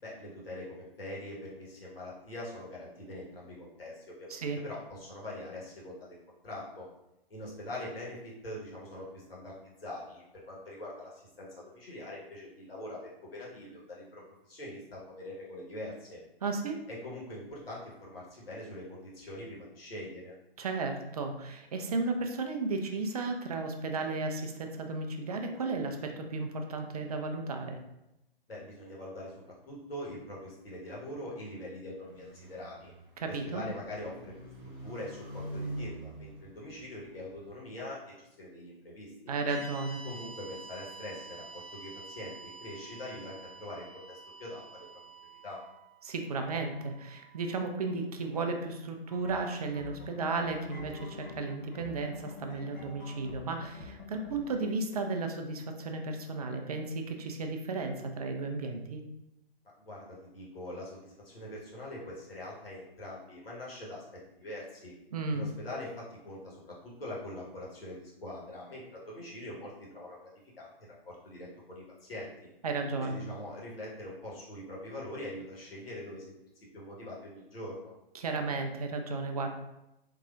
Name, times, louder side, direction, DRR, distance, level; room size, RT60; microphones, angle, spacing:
voice 1, 0.0-6.2 6.4-6.9 7.3-16.2 16.9-20.3 28.5-32.9 33.3-34.3 34.6-39.3 40.0-44.9 45.4-45.6 59.8-64.0 64.4-64.9 65.3-70.3 70.6-70.7 71.0-72.5 73.0-76.3 76.7-77.9, left 1 dB, 70° left, -5 dB, 1.4 m, -43 dB
voice 2, 16.4-16.8 20.6-27.8 33.2-33.6 39.3-40.0 46.0-59.0 65.1-65.5 72.6-73.2 78.1-79.5, right 3 dB, 40° right, 4 dB, 0.4 m, -34 dB
sound 1, 32.1-37.6, right 1 dB, 25° right, 1.0 m, -44 dB
sound 2, 39.5-47.8, right 3 dB, 60° right, 0.8 m, -49 dB
sound 3, 49.1-54.7, left 5 dB, 50° left, 0.8 m, -47 dB
3.8 x 2.8 x 2.5 m, 0.88 s
figure-of-eight pair, 125°, 30 cm